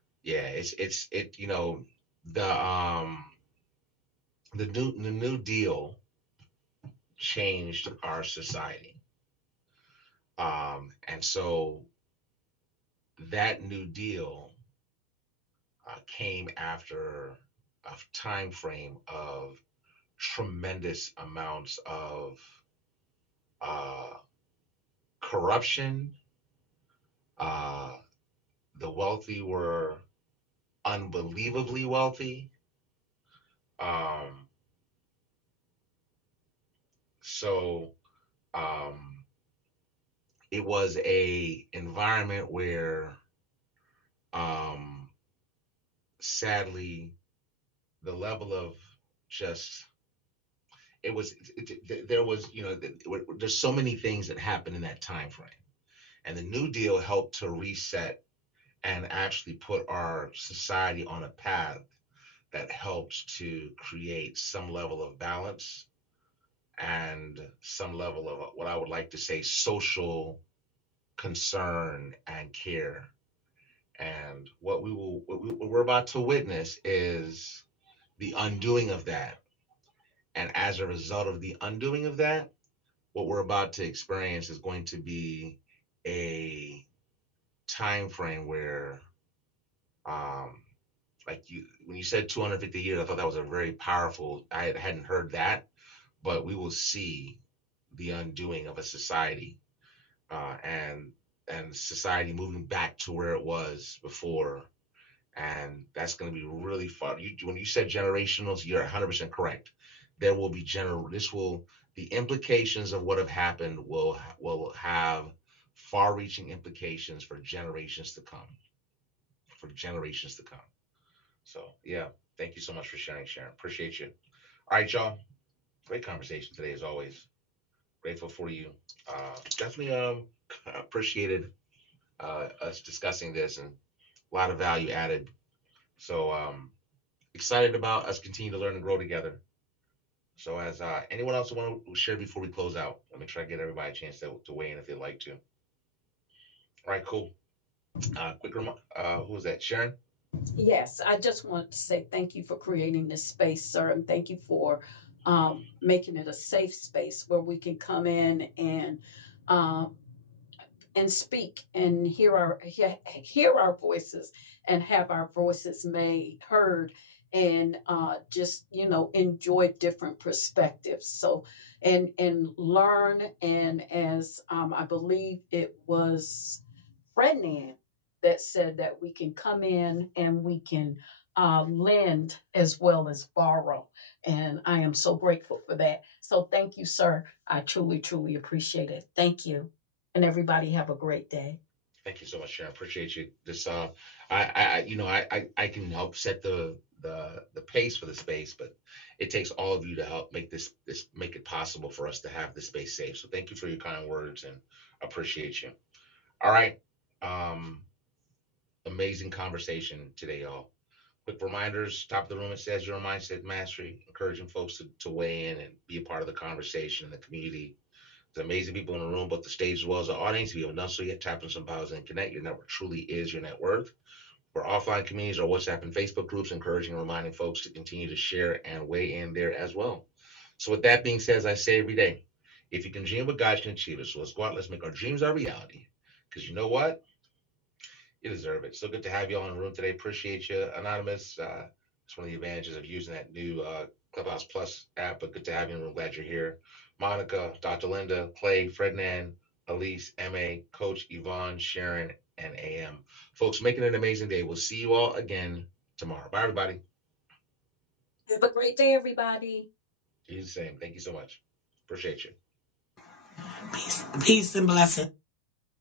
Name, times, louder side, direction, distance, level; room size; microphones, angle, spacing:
voice 1, 0.2-1.8 2.2-3.3 4.5-5.9 7.2-8.9 10.4-11.8 13.2-14.5 15.8-17.3 17.8-19.5 20.2-22.6 23.6-24.2 25.2-26.1 27.4-28.0 28.7-30.0 30.8-32.4 33.8-34.4 37.2-37.9 38.5-39.2 40.5-43.2 44.3-45.0 46.2-47.1 48.0-48.7 49.3-49.8 50.8-55.5 55.9-58.1 58.8-61.8 62.2-65.8 66.8-70.3 71.2-73.1 74.0-77.6 78.2-79.4 80.3-82.4 83.1-85.5 86.0-86.8 87.7-89.0 90.0-90.5 91.3-97.3 97.9-99.5 100.3-101.1 101.5-104.6 105.0-111.6 112.0-115.3 115.8-118.4 119.6-120.4 121.5-122.1 122.4-124.1 124.4-125.2 125.9-127.2 128.0-128.7 129.1-130.2 130.5-131.5 132.2-133.7 134.3-135.2 136.0-136.7 137.3-139.4 140.4-145.4 146.3-146.5 146.8-147.3 148.1-149.9 192.0-196.8 197.0-197.4 197.7-206.1 206.4-206.7 207.2-207.8 208.8-210.6 211.3-217.7 217.9-232.2 232.5-235.8 236.3-236.9 237.8-241.7 242.2-243.9 244.1-249.3 249.7-252.1 252.4-255.6 256.0-256.7 260.3-261.4 261.9-262.3, right 2 dB, 15° right, 1.5 m, -32 dB
voice 2, 150.3-159.9 160.9-161.5 161.7-167.0 167.3-176.6 177.2-177.7 178.2-185.4 185.7-186.0 186.3-187.2 187.5-189.7 190.1-191.6 258.3-259.6, left 5 dB, 65° left, 0.6 m, -27 dB
voice 3, 263.1-265.0, left 3 dB, 20° left, 1.2 m, -25 dB
2.9 x 2.8 x 2.6 m
figure-of-eight pair, 90°, 0 cm